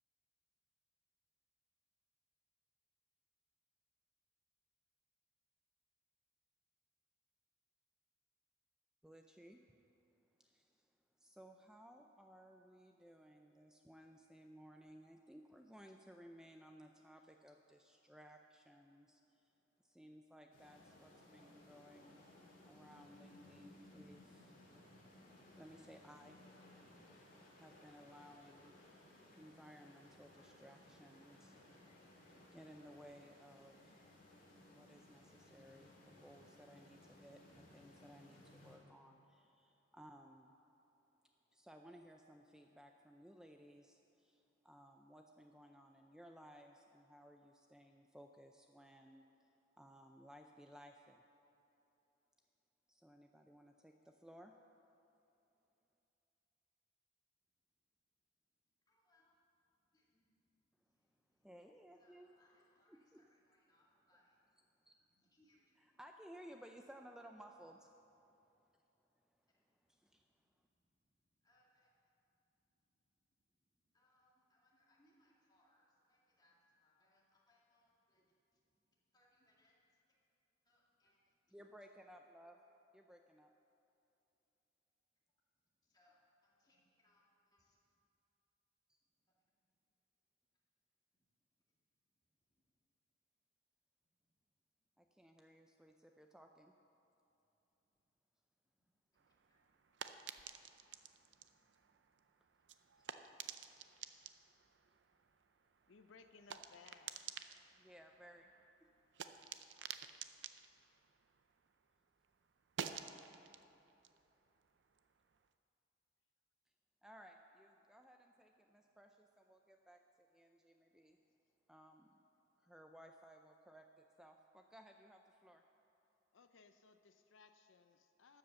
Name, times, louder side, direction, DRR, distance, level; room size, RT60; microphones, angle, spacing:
voice 1, 9.0-9.8 10.4-10.9 11.2-19.5 19.8-22.3 22.7-24.5 25.5-26.4 27.6-31.5 31.9-32.0 32.5-34.1 34.7-40.5 41.5-51.2 52.9-54.5 61.4-62.4 62.9-63.3 64.9-65.1 65.8-68.8 69.1-70.7 81.5-82.6 82.9-83.5 88.9-89.0 95.0-96.7 103.0-103.1 107.7-108.5 108.8-108.9 117.0-121.2 121.7-122.2 122.6-125.6, equal, 5° right, 4 dB, 0.4 m, -60 dB
sound 1, 20.5-38.8, left 1 dB, 45° left, 2.3 m, -62 dB
voice 2, 58.9-59.4 59.9-60.4 60.9-61.5 62.0-64.6 65.1-65.8 69.5-70.4 70.9-71.0 71.4-71.9 73.9-78.6 79.1-79.8 80.1-80.2 80.7-81.7 85.8-88.0 89.3-89.4 92.5-92.6 99.2-99.7 100.0-100.1 100.6-102.2 104.1-104.2, left 1 dB, 20° left, -4 dB, 2.1 m, -76 dB
kicking a stone, 99.2-111.9 112.2-115.5, right 8 dB, 65° right, 0.5 m, -52 dB
voice 3, 105.9-107.2 126.3-128.4, left 5 dB, 90° left, 8 dB, 0.6 m, -63 dB
12.5 x 7.8 x 6.8 m, 3.0 s
head